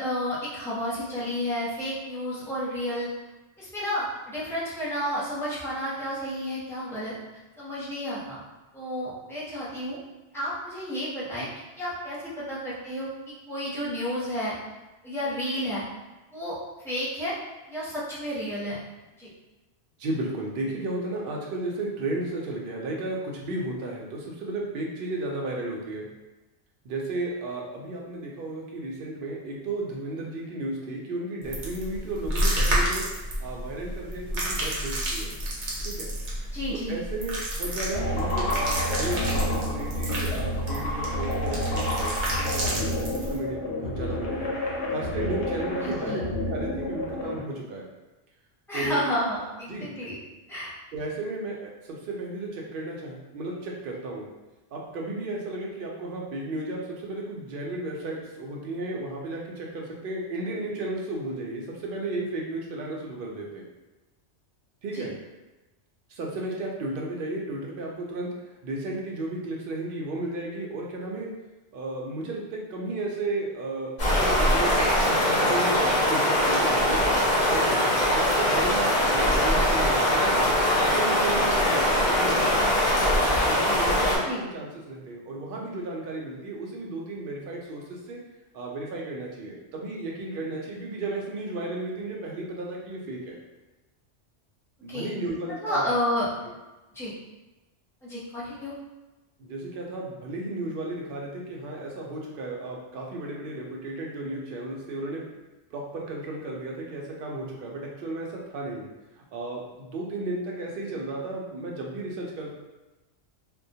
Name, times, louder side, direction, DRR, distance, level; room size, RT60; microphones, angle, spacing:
voice 1, 0.0-3.1 3.6-7.1 7.6-8.4 8.7-10.0 10.3-11.5 11.8-13.1 13.5-14.5 15.0-15.8 16.3-16.6 16.8-17.4 17.7-18.8 19.2-19.3 36.5-37.0 45.8-46.2 48.7-50.2 50.5-50.7 64.9-65.1 84.2-84.4 94.9-95.1 95.6-96.3 96.9-97.1 98.0-98.7, equal, 5° left, -10 dB, 0.5 m, -31 dB
voice 2, 20.0-26.1 26.8-33.0 33.4-35.3 35.8-36.1 36.7-44.5 44.9-46.2 46.5-47.9 48.7-49.0 49.7-49.9 50.9-51.7 52.1-54.3 54.7-63.7 64.8-65.2 66.1-68.3 68.6-71.3 71.7-77.8 78.1-80.5 80.7-82.9 83.4-88.2 88.5-93.4 94.8-95.8 99.4-105.2 105.7-108.3 108.5-108.9 109.3-112.5, right 2 dB, 60° right, -1 dB, 0.7 m, -34 dB
sound 1, 31.4-43.4, right 1 dB, 80° right, 1.0 m, -30 dB
sound 2, 37.9-47.4, left 1 dB, 80° left, 0.9 m, -29 dB
sound 3, 74.0-84.2, left 1 dB, 45° left, 0.7 m, -22 dB
2.2 x 2.1 x 2.7 m, 1.1 s
omnidirectional pair, 1.2 m